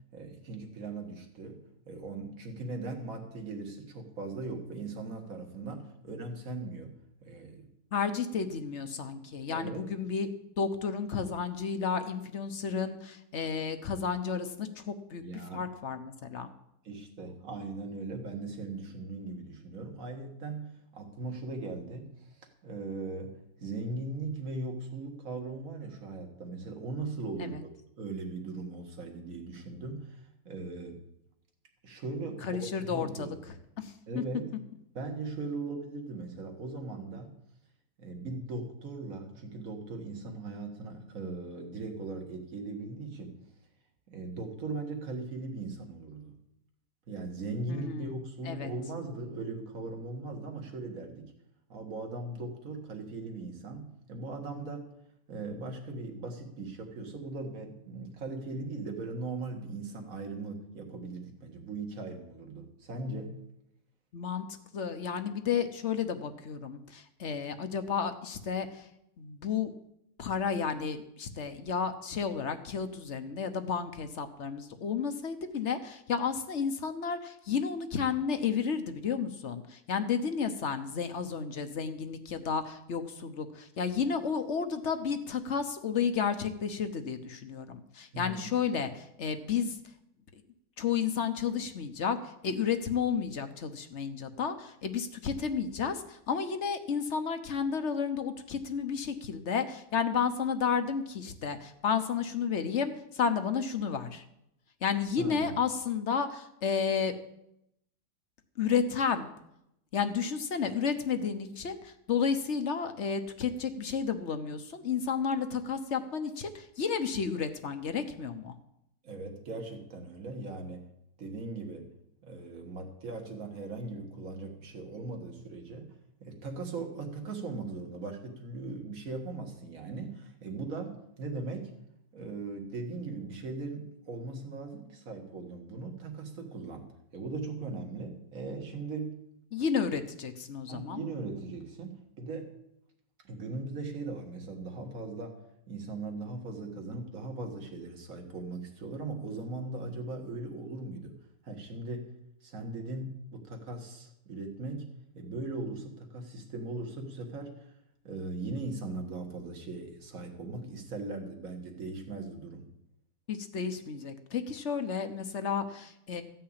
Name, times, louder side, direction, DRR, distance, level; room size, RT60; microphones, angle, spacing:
voice 1, 0.1-1.6 1.9-6.9 7.2-7.7 9.5-9.9 15.2-15.7 16.8-27.7 28.0-31.0 31.8-33.4 34.1-34.5 34.9-37.3 38.0-43.4 44.1-46.4 47.1-51.3 51.7-54.9 55.3-63.4 88.1-88.5 105.2-105.6 119.0-120.8 121.2-121.9 122.2-125.9 126.2-131.7 132.1-139.2 140.7-142.5 143.2-145.4 145.7-151.2 151.4-152.1 152.4-157.7 158.0-162.7, right 3 dB, 60° right, 3 dB, 2.1 m, -39 dB
voice 2, 7.9-10.3 10.6-15.2 15.5-16.5 27.4-27.6 32.4-33.4 33.8-34.2 47.7-48.7 64.1-64.5 64.7-68.9 69.2-69.7 70.2-89.8 90.3-90.4 90.8-104.2 104.8-107.2 108.6-109.3 109.9-118.5 139.5-141.0 163.3-166.2, left 6 dB, 50° left, 9 dB, 1.1 m, -32 dB
14.5 x 5.7 x 8.7 m, 0.80 s
omnidirectional pair, 1.7 m